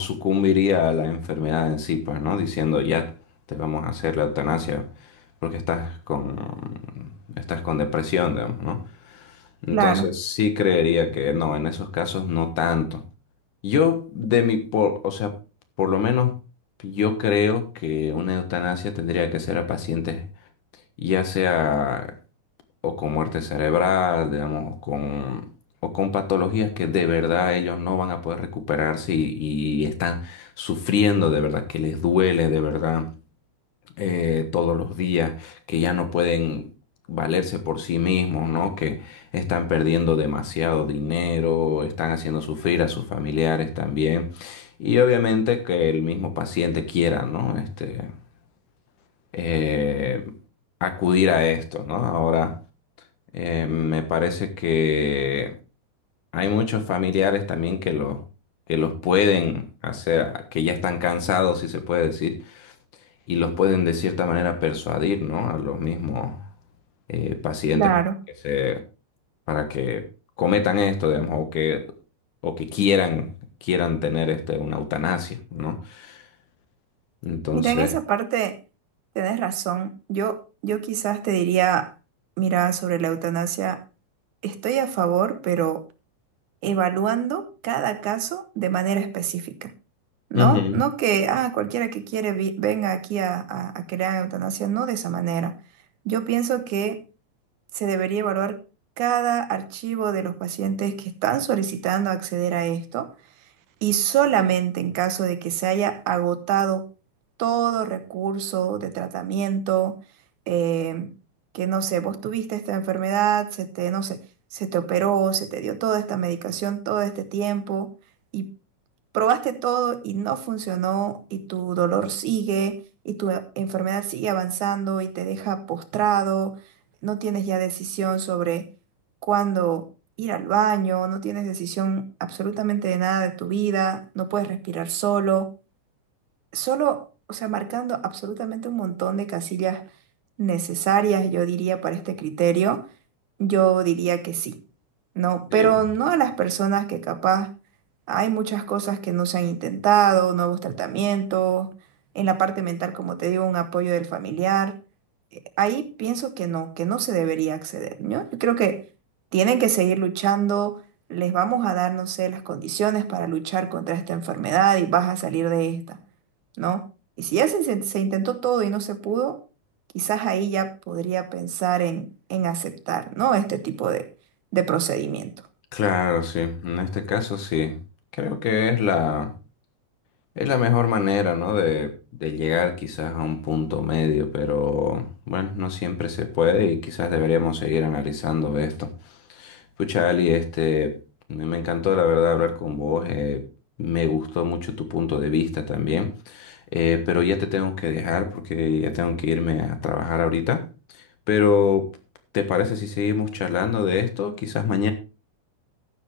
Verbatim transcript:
sucumbiría a la enfermedad en sí, pues, ¿no? Diciendo, ya te vamos a hacer la eutanasia porque estás con, estás con depresión, digamos, ¿no? claro. Entonces sí creería que no, en esos casos no tanto. Yo de mi, por, o sea, por lo menos yo creo que una eutanasia tendría que ser a pacientes ya sea o con muerte cerebral, digamos, o con, o con patologías que de verdad ellos no van a poder recuperarse y, y están sufriendo de verdad, que les duele de verdad eh, todos los días, que ya no pueden valerse por sí mismos, ¿no? Que están perdiendo demasiado dinero, están haciendo sufrir a sus familiares también. Y obviamente que el mismo paciente quiera, ¿no? Este, eh, acudir a esto, ¿no? Ahora, eh, me parece que hay muchos familiares también que lo, que los pueden hacer, que ya están cansados, si se puede decir, y los pueden de cierta manera persuadir, ¿no? A los mismos eh, pacientes para Claro. que se, para que cometan esto, digamos, o que, o que quieran, quieran tener este, una eutanasia, ¿no? Mira, en Entonces, esa parte tenés razón. Yo, yo quizás te diría, mira, sobre la eutanasia, estoy a favor, pero evaluando cada caso de manera específica, ¿no? ujú, No que, ah, cualquiera que quiere vi- venga aquí a, a, a que le hagan eutanasia, no de esa manera. Yo pienso que se debería evaluar cada archivo de los pacientes que están solicitando acceder a esto y solamente en caso de que se haya agotado todo recurso de tratamiento, eh, que no sé, vos tuviste esta enfermedad, se te, no sé, se te operó, se te dio toda esta medicación todo este tiempo y probaste todo y no funcionó y tu dolor sigue y tu e- enfermedad sigue avanzando y te deja postrado, no tienes ya decisión sobre cuándo ir al baño, no tienes decisión absolutamente de nada de tu vida, no puedes respirar solo, solo, o sea, marcando absolutamente un montón de casillas necesarias, yo diría, para este criterio, yo diría que sí, ¿no? Pero sí, no a las personas que capaz hay muchas cosas que no se han intentado, nuevos tratamientos, en la parte mental, como te digo, un apoyo del familiar. eh, Ahí pienso que no, que no se debería acceder, ¿no? Yo creo que tienen que seguir luchando, les vamos a dar, no sé, las condiciones para luchar contra esta enfermedad y vas a salir de esta, ¿no? Y si ya se, se- se intentó todo y no se pudo, quizás ahí ya podría pensar en, en aceptar, ¿no? Este tipo de, de procedimiento. claro, sí, en este caso sí. Creo que es la, es la mejor manera, ¿no? De, de llegar quizás a un punto medio, pero bueno, no siempre se puede y quizás deberíamos seguir analizando esto. Pucha, Ali, este, me me encantó la verdad hablar con vos, eh, me gustó mucho tu punto de vista también, eh, pero ya te tengo que dejar porque ya tengo que irme a trabajar ahorita. Pero, ¿te parece si seguimos charlando de esto? Quizás mañana.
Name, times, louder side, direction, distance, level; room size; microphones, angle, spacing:
voice 1, 0.0-3.1 3.5-4.9 5.4-8.8 9.1-9.3 9.6-13.0 13.6-15.3 15.8-16.3 16.8-20.2 21.0-22.1 22.8-25.4 25.8-33.1 34.0-36.7 37.1-48.1 49.3-50.2 50.8-52.6 53.3-55.6 56.3-58.2 58.7-62.7 63.3-66.4 67.1-67.9 68.4-68.8 69.5-70.0 70.4-71.9 72.4-73.3 73.6-76.2 77.2-77.9 90.3-90.8 145.5-145.7 175.7-177.8 178.2-179.3 180.4-181.9 182.2-188.9 189.3-191.0 191.3-193.5 193.8-200.7 201.3-201.9 202.3-204.9, left 7 dB, 80° left, 3.0 m, -23 dB
voice 2, 9.7-10.1 67.8-68.2 77.5-78.6 79.2-81.9 82.4-83.8 84.4-85.8 86.6-89.7 90.3-95.5 96.1-97.0 97.8-98.6 99.0-103.1 103.8-106.9 107.4-110.0 110.5-111.1 111.5-114.2 114.5-117.9 118.3-118.5 119.1-122.8 123.1-126.6 127.0-128.7 129.3-129.9 130.2-135.5 136.5-139.8 140.4-142.9 143.4-144.6 145.2-147.5 148.1-151.7 152.2-154.8 155.6-158.8 159.3-160.8 161.1-166.0 166.6-166.9 167.2-169.4 169.9-174.1 174.5-175.3, right 9 dB, 80° right, 2.5 m, -24 dB
13.0 x 10.5 x 3.3 m
omnidirectional pair, 3.5 m